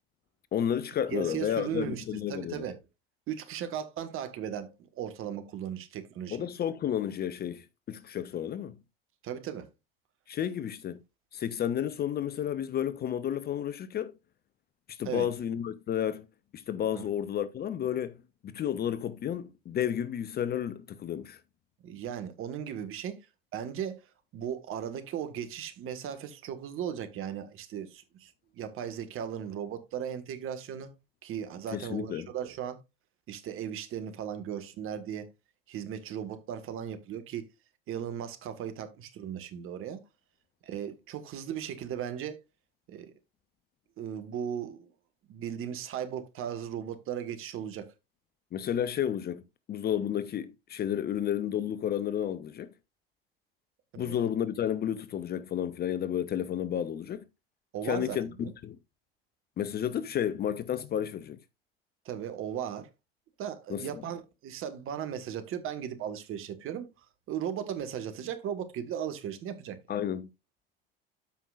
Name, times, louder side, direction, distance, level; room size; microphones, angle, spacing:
voice 1, 0.5-2.6 6.3-8.7 10.3-11.0 11.3-14.1 14.9-16.2 16.5-18.1 18.4-21.4 31.7-32.3 48.5-49.4 49.7-52.7 54.0-57.2 57.8-58.3 58.6-58.8 59.6-61.4 63.7-64.0 69.9-70.3, left 10 dB, 35° left, 0.7 m, -31 dB
voice 2, 1.1-2.8 3.3-6.5 9.2-9.7 15.1-15.3 16.9-17.1 21.8-23.2 23.5-24.0 24.3-30.9 31.2-32.8 33.3-35.3 35.7-37.5 37.9-40.0 40.6-42.4 42.9-43.1 44.0-44.9 45.3-47.9 53.9-54.2 57.7-58.5 62.1-62.9 63.4-66.9 67.3-69.8, right 9 dB, 45° right, 1.7 m, -37 dB
13.0 x 5.5 x 2.5 m
hypercardioid pair, 75°, 29 cm